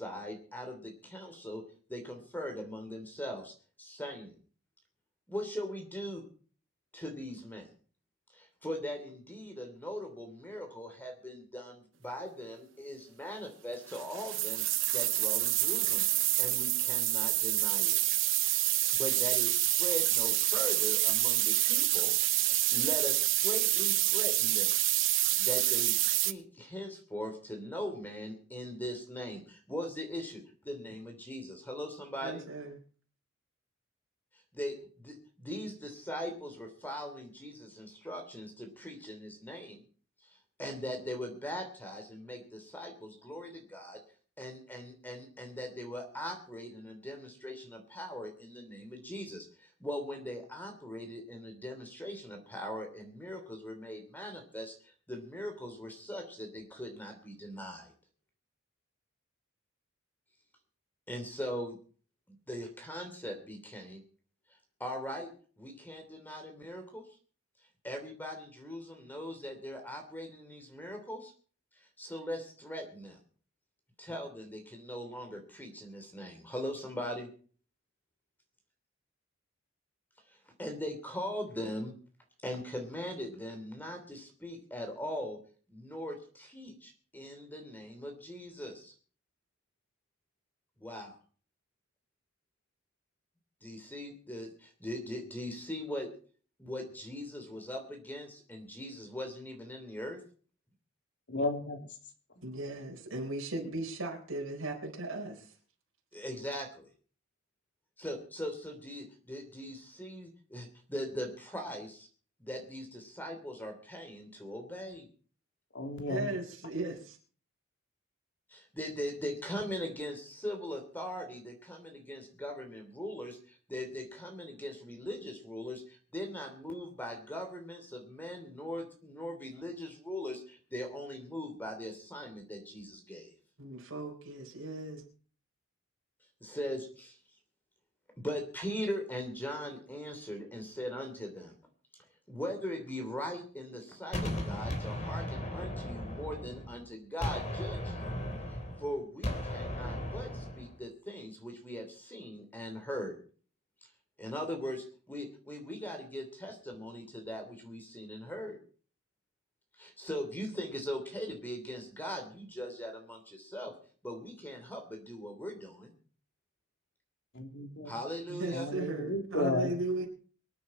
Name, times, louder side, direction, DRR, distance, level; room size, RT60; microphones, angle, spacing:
voice 1, 0.0-1.6 1.9-3.5 3.8-4.3 5.3-6.2 6.9-7.7 8.3-14.6 14.9-16.1 16.4-18.0 18.9-22.1 22.7-24.7 25.4-32.4 34.5-39.8 40.2-44.0 44.4-57.8 61.1-61.8 62.3-64.0 64.8-65.3 65.6-67.1 67.8-71.3 71.8-73.2 74.0-77.3 80.3-81.9 82.4-85.4 85.7-88.9 90.8-91.2 93.6-96.1 96.6-100.2 106.1-106.9 108.0-112.1 112.4-115.0 118.5-133.3 136.4-137.2 138.2-141.5 142.3-148.0 148.5-153.2 154.2-158.6 159.8-163.7 164.0-165.9 167.8-168.7, equal, 10° left, 5 dB, 3.0 m, -40 dB
sound 1, 13.9-26.3, right 16 dB, 60° right, 0.8 m, -27 dB
voice 2, 32.2-32.8 102.4-105.5 116.1-117.2 133.6-135.0 168.3-170.1, right 2 dB, 75° right, -1 dB, 4.3 m, -37 dB
voice 3, 101.3-101.8 115.7-116.3 167.3-167.9 168.5-169.7, left 1 dB, 55° left, 4 dB, 3.1 m, -33 dB
Gunshot gunfire, 144.1-146.8 147.2-150.8, left 1 dB, 35° left, 3.5 m, -36 dB
25.0 x 9.4 x 4.3 m, 0.42 s
head